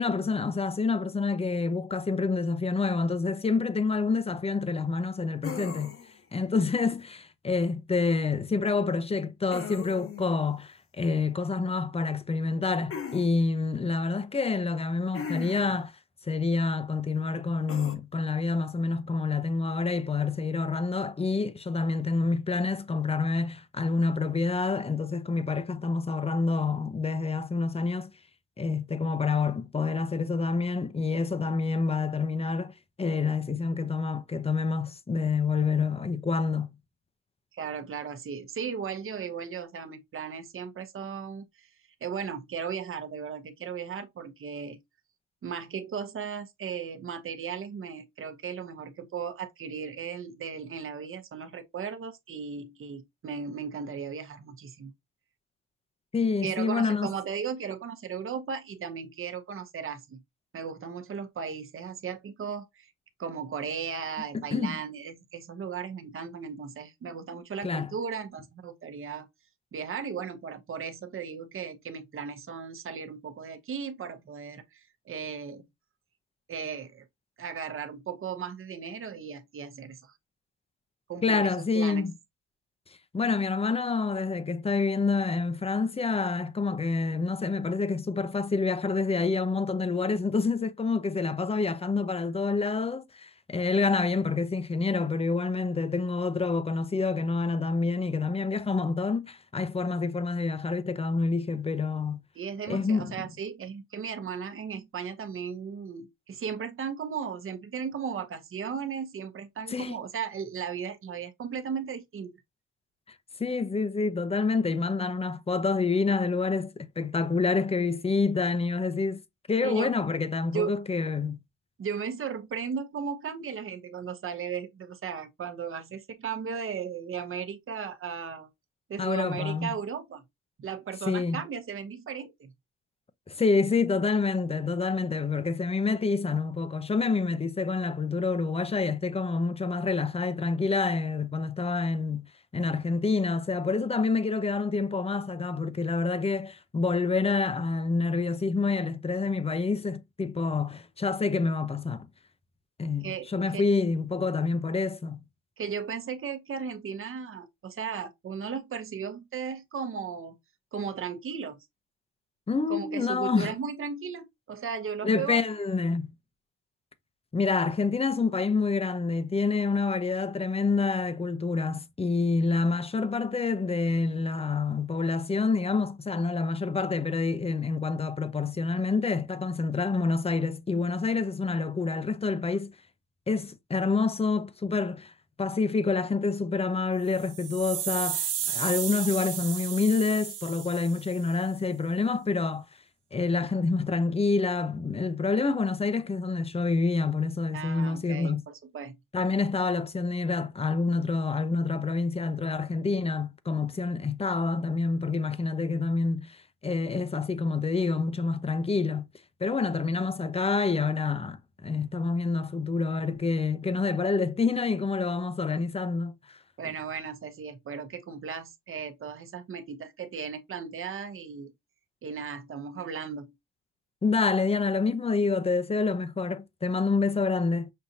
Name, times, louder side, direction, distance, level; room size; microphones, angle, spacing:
voice 1, 0.0-6.0 6.3-15.9 16.3-28.1 28.6-36.8 56.1-57.1 64.3-64.8 67.6-67.9 81.2-82.1 83.1-102.2 102.7-103.2 109.7-110.0 113.4-119.2 119.5-121.4 129.0-129.7 131.1-131.4 133.3-152.1 152.8-155.2 162.5-163.6 165.0-166.1 167.3-182.8 183.3-185.1 185.4-192.7 193.1-198.5 199.1-209.1 209.4-216.4 224.0-227.7, left 4 dB, 20° left, 0.6 m, -27 dB
sound 1, 5.4-6.2 9.5-10.3 12.9-13.3 15.1-15.8 17.7-17.9, left 7 dB, 45° left, 0.9 m, -37 dB
voice 2, 37.5-41.7 42.0-44.8 45.4-54.9 56.4-60.2 60.5-62.9 63.2-69.3 69.7-74.8 75.1-75.6 76.5-77.0 77.4-80.1 81.1-82.1 102.4-112.3 119.6-119.9 120.5-120.8 121.8-128.5 128.9-130.2 130.6-132.5 153.0-153.6 155.6-160.4 160.7-161.6 162.7-165.4 197.5-199.0 216.6-221.5 222.0-223.3, right 6 dB, 45° right, 0.9 m, -36 dB
sound 2, 187.1-191.3, right 10 dB, 85° right, 1.0 m, -33 dB
6.4 x 2.6 x 2.7 m
cardioid pair, 90°, 30 cm